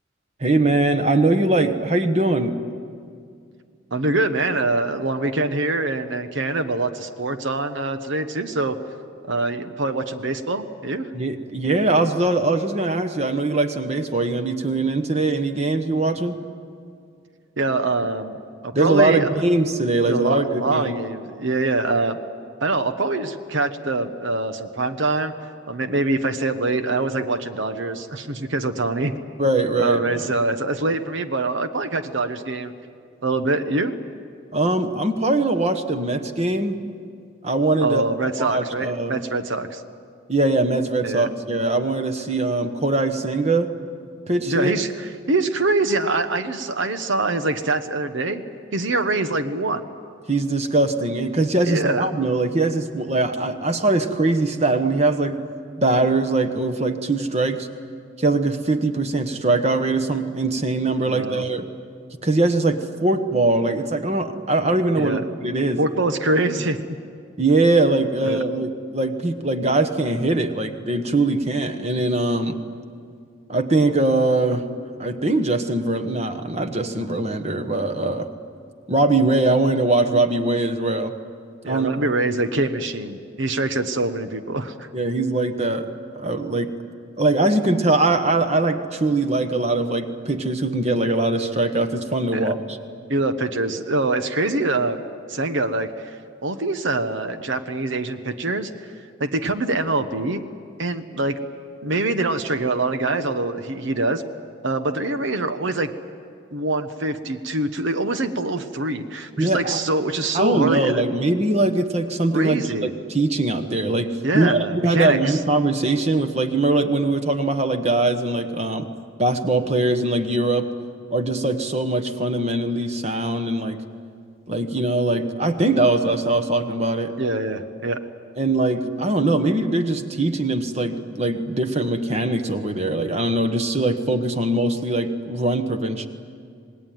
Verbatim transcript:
Hey man, I know you like how you doing? I'm doing good, man. Uh, long weekend here in, in Canada, but lots of sports on uh, today too. So uh, you're probably watching baseball. You? Yeah, yeah, I was I was just gonna ask you. I know you like some baseball. Are you gonna be tuning in today? Any games you watching? Yeah. Um, I'll There's a lot probably uh, of games today. Like, there's a a lot lot, of a good lot of games. games. Yeah, yeah. Uh, I know. I'll probably just catch the uh, some prime time. Uh, may- maybe if I stay up late, I always like watching Dodgers because Otani. Right, Uh, right. right. So it's, it's late for me, but I'll, I'll probably catch a Dodgers game a little bit. You? Um, I'm probably gonna watch the Mets game. I wanted to Oh, Red Sox, watch. right? Mets, Um, Red Sox. yeah, yeah, Mets, Red Yeah. Sox. Yeah, I wanted to see um Kodai Senga pitch Dude, today. he's he's crazy. I, I just I just saw his like stats the other day. His E R A is like one. He's disgusting because he has this Yeah. you know, like he has this like I, I saw this crazy stat when he has like batters like with like two strikes, he has like a fifty percent strikeout rate or some insane number like Uh, that. Because he has this like fork ball, like it's like oh I, I don't even know what, yeah. what it is. Forkball is crazy. Yeah, like uh Yeah. like, like people like guys can't hit it, like they truly can't. And then um I think uh I think Justin Ver nah not Justin Verlander but uh Robbie Ray. I wanted to watch Robbie Ray as well. I Yeah, don't let me know. raise a K machine. He strikes at so many people. Yeah, he's like that. Uh, like, like as you can tell, I, I I like truly like a lot of like pitchers who can get like a lot of strikeouts. It's fun to Yeah. watch. You love pitchers. Oh, it's crazy. Uh, Senga, like all these uh, Japanese Asian pitchers, like they come to the M L B and like maybe they don't strike out a lot of guys, although he, he does. Uh, but their E R As are always like one fifty-two, two, like always like below three, which is Yeah, like so, which is I so don't know. like Like maybe like it's like something like crazy. like teaching out there. Like you Yeah, know, we had that one mechanics. conversation with like you remember like when we were talking about how like guys and like um basketball players in like Europe are just like so much fundamentally sound and like like you know like I think that was us that was talking about it. Yeah, yeah, yeah. And like I don't know, maybe they're just teaching them like like different mechanics over there. Like I don't know, just to like focus on mostly like run prevention.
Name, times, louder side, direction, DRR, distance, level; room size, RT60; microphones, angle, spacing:
voice 1, 0.4-2.6 11.1-16.4 18.7-20.9 29.4-30.3 34.5-36.7 37.4-38.1 38.4-39.2 40.3-43.7 44.3-44.7 50.3-55.4 55.8-57.7 58.2-61.7 62.2-65.8 67.4-72.6 73.5-74.6 75.0-78.3 78.9-81.1 81.6-81.9 84.9-86.7 87.2-92.8 109.4-109.8 110.3-118.9 119.2-120.7 121.1-123.8 124.5-127.1 128.4-136.1, right 2 dB, 30° right, 8 dB, 1.3 m, -21 dB
voice 2, 3.9-8.8 9.3-11.1 17.6-19.3 20.1-22.2 22.6-25.3 25.7-29.1 29.8-32.7 33.2-33.9 37.8-39.8 41.0-41.3 44.5-48.4 48.7-49.9 51.6-52.1 60.9-61.4 65.0-65.2 65.8-66.8 68.2-68.4 81.6-84.9 92.3-92.5 93.1-95.0 95.3-98.7 99.2-100.4 100.8-101.4 101.8-104.2 104.6-105.9 106.5-111.0 112.3-112.9 114.2-115.4 127.2-128.0, right 2 dB, 70° right, 9 dB, 1.1 m, -24 dB
27.0 x 19.5 x 9.3 m, 2.2 s
head